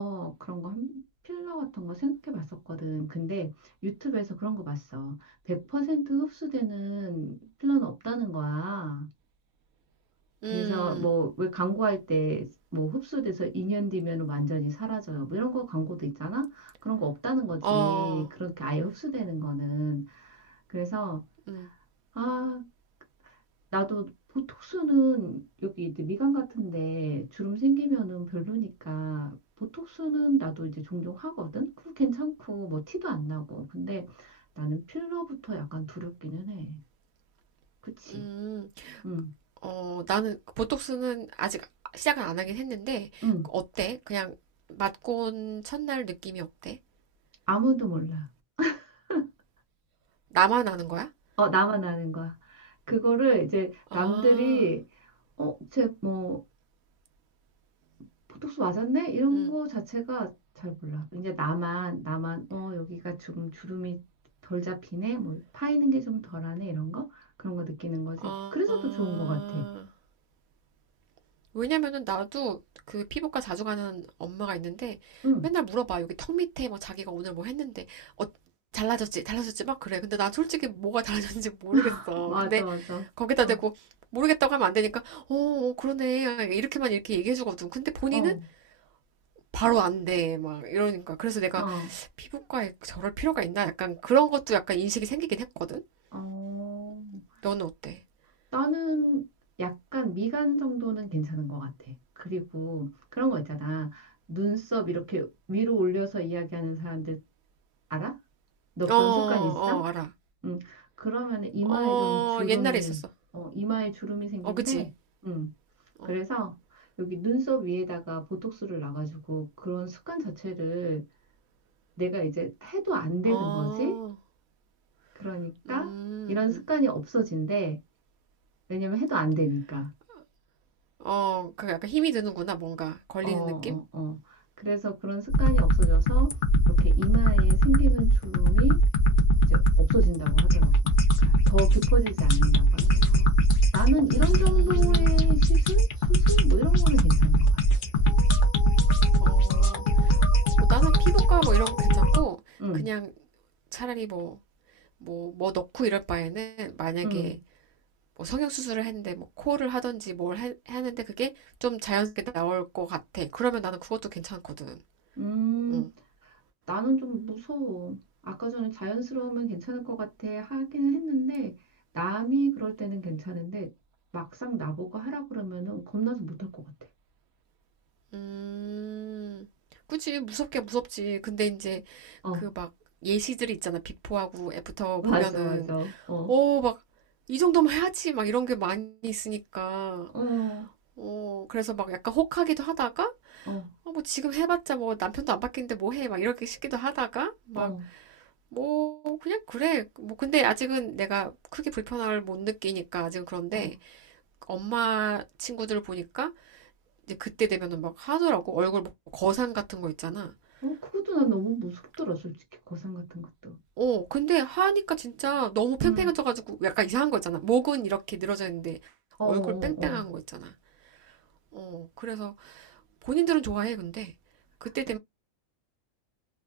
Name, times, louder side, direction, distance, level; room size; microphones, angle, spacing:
voice 1, 0.0-3.5 3.8-5.2 5.5-9.1 10.5-20.4 20.7-21.2 22.1-22.7 23.7-31.7 32.0-36.8 37.8-38.2 39.0-39.3 43.2-43.4 47.5-48.3 48.6-49.3 51.4-54.8 55.4-56.4 58.3-64.0 64.4-69.6 75.2-75.5 81.7-83.0 83.4-83.6 88.1-88.4 91.6-91.9 96.1-97.2 98.5-99.2 99.6-101.7 102.2-107.2 107.9-108.2 108.8-109.8 110.4-113.0 113.3-114.9 115.2-115.5 116.1-116.6 117.0-121.0 122.0-124.0 125.2-125.9 126.3-127.8 128.7-129.9 133.2-134.2 134.6-136.3 136.7-138.8 139.5-140.9 141.2-143.2 143.7-147.6 152.6-152.9 157.0-157.4 165.2-165.9 166.7-168.0 168.2-171.6 171.9-173.7 174.1-176.6 182.2-182.5 185.0-186.3 190.1-190.7 193.5-193.7 197.5-197.9 203.5-203.7 210.6-212.4 212.7-213.6 215.8-216.1 219.2-220.0, right 3 dB, 15° right, 0.8 m, -30 dB
voice 2, 10.4-11.1 17.6-18.3 21.5-21.7 38.1-39.0 39.6-41.7 41.9-43.2 43.5-44.3 44.7-46.8 50.3-51.1 53.9-54.6 59.3-59.5 68.2-69.9 71.5-72.6 72.9-78.3 78.7-82.6 83.2-83.7 84.1-88.3 89.5-95.8 97.4-98.0 108.9-110.1 111.7-113.0 114.4-114.9 116.0-116.2 123.3-124.2 125.7-126.6 130.1-130.2 131.0-133.8 142.8-143.3 144.1-145.2 149.2-150.2 150.6-153.1 153.7-154.4 155.0-157.4 158.2-161.3 161.6-164.8 165.7-165.9 178.1-179.5 179.9-182.7 183.0-186.0 186.3-186.8 187.3-190.1 191.0-193.6 193.9-197.7 198.5-204.1 204.5-206.7 207.2-210.3 213.8-218.8 219.2-220.5 221.5-222.7 223.0-224.1 224.6-225.0, right 9 dB, 90° right, 1.1 m, -29 dB
sound 1, 135.3-152.2, right 1 dB, 45° left, 0.7 m, -20 dB
3.3 x 2.6 x 2.3 m
omnidirectional pair, 1.4 m